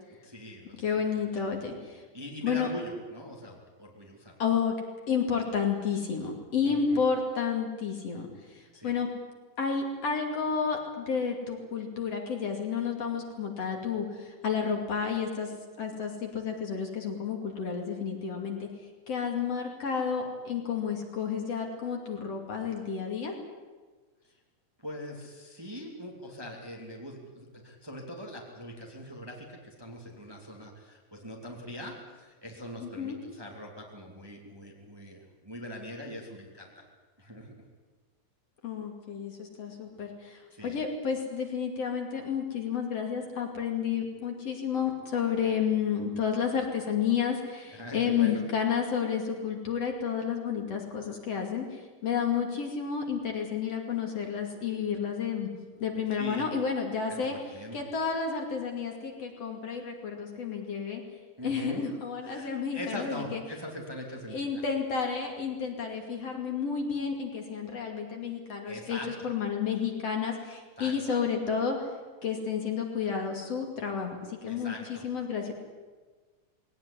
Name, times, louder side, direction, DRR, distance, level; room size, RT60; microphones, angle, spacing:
voice 1, 0.2-0.8 1.2-1.5 2.1-4.4 6.6-7.0 8.7-9.0 24.2-24.4 24.8-36.9 37.2-37.6 40.5-40.8 47.7-48.4 56.1-56.5 57.1-57.8 61.4-61.8 62.2-64.6 68.7-69.3 70.8-71.2 74.4-75.1, equal, 10° right, 0 dB, 2.6 m, -42 dB
voice 2, 0.8-2.0 2.4-2.7 4.4-4.7 5.1-8.3 8.5-9.1 9.6-15.5 15.8-18.7 19.1-23.3 32.8-33.2 38.6-55.5 55.8-57.4 57.7-61.0 61.4-63.4 64.3-69.0 69.2-71.8 72.2-75.5, left 6 dB, 55° left, 2 dB, 3.5 m, -31 dB
20.5 x 18.0 x 9.9 m, 1.4 s
omnidirectional pair, 3.6 m